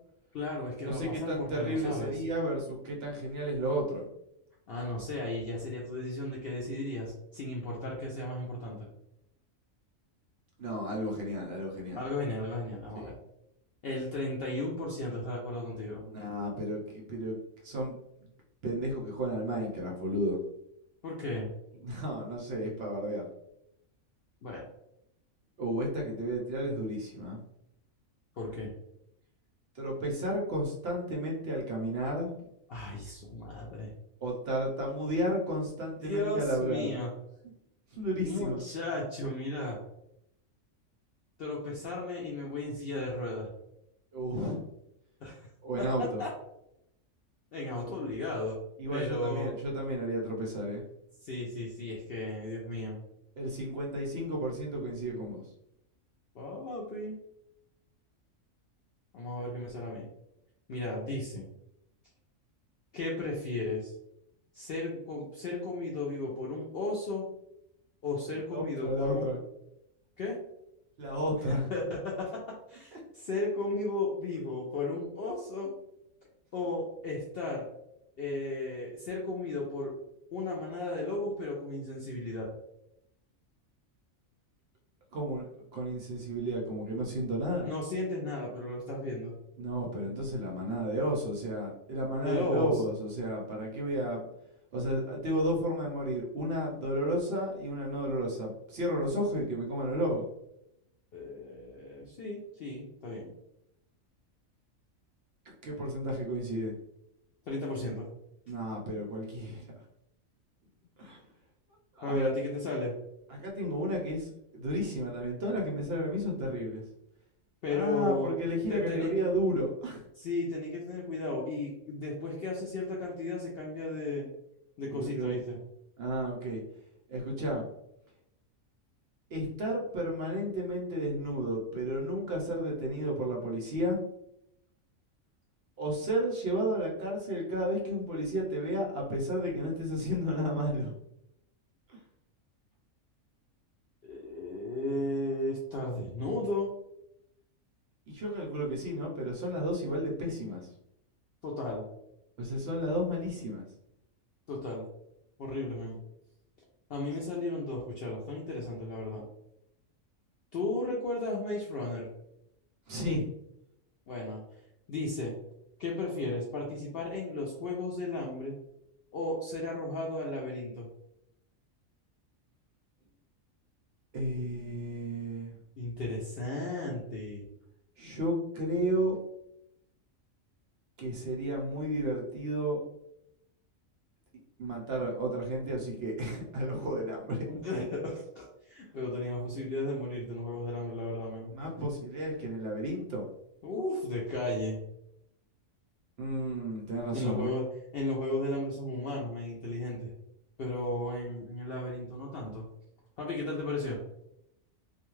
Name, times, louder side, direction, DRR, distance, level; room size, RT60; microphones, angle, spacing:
voice 1, 0.3-2.2 4.7-8.9 12.0-13.2 13.8-16.0 21.0-21.5 24.4-24.6 28.4-28.7 32.7-33.9 36.0-37.1 38.2-39.8 41.4-43.5 45.2-45.5 45.8-46.3 47.5-48.6 48.9-49.5 51.2-53.0 56.3-57.2 59.1-60.1 60.7-61.5 62.9-63.9 64.5-67.3 68.0-69.3 70.2-70.4 71.7-72.3 72.7-75.7 76.5-77.7 78.2-79.9 80.3-82.5 87.6-89.3 92.2-92.8 101.1-103.3 107.5-108.1 112.0-112.9 117.6-118.3 118.7-119.1 120.2-124.3 124.8-125.6 144.0-146.7 151.4-151.9 154.5-154.8 155.4-156.0 156.9-159.2 160.5-162.1 164.1-164.4 164.9-165.3 165.8-168.6 169.1-170.9 175.8-177.5 187.5-191.5 193.6-194.8 197.1-197.6 197.9-200.1 200.6-202.6 203.2-204.0, left 2 dB, 65° left, -3 dB, 0.6 m, -35 dB
voice 2, 0.8-4.1 10.6-12.0 12.9-13.1 16.1-17.4 17.6-18.0 18.6-20.4 21.8-23.3 25.6-27.4 29.7-32.3 34.2-37.0 37.9-38.6 44.1-44.6 45.6-46.2 48.8-50.8 53.4-55.4 68.3-69.4 71.0-71.7 85.1-85.5 85.7-87.7 89.6-94.3 94.7-100.3 105.6-106.7 108.5-109.7 111.0-111.2 112.0-112.3 113.3-116.8 117.7-120.0 124.9-125.4 126.0-126.6 127.1-127.6 129.3-134.0 135.8-140.9 141.9-142.0 148.1-150.7 152.4-153.6 162.9-163.3 174.1-175.6 178.0-179.2 181.0-182.8 184.6-187.4 191.5-193.3 196.2-197.5, equal, 60° right, -1 dB, 0.7 m, -32 dB
2.4 x 2.3 x 3.0 m, 0.81 s
omnidirectional pair, 1.4 m